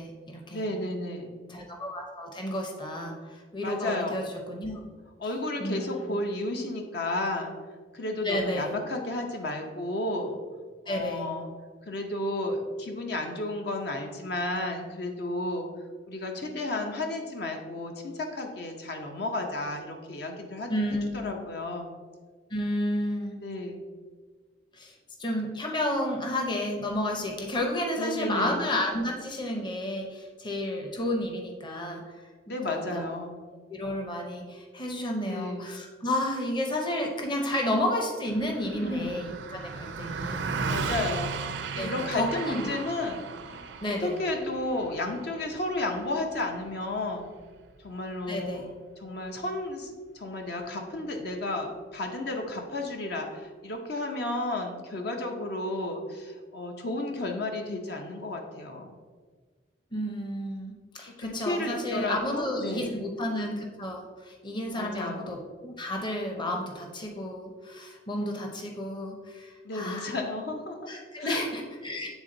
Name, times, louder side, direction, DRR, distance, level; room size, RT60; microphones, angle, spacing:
voice 1, 0.0-0.7 1.5-4.7 5.6-6.1 8.2-8.7 10.9-11.3 20.7-21.3 22.5-23.4 24.7-24.9 25.2-32.0 32.6-33.0 33.7-40.5 41.7-42.7 43.8-44.2 48.3-48.7 59.9-70.1 70.9-72.1, left 1 dB, 25° left, 1 dB, 0.7 m, -31 dB
voice 2, 0.5-1.4 3.6-4.2 5.2-7.5 7.9-10.4 10.9-11.5 11.9-15.7 16.1-21.9 23.4-23.8 28.0-28.7 32.5-33.4 35.3-35.7 38.8-39.3 40.7-41.4 41.8-47.3 47.8-48.7 49.0-58.9 61.2-63.1 64.7-65.3 69.6-70.9 71.2-71.4, left 2 dB, 60° left, 3 dB, 0.7 m, -33 dB
Car passing by, 38.3-47.9, right 4 dB, 70° right, 0.5 m, -36 dB
8.3 x 3.5 x 3.8 m, 1.5 s
head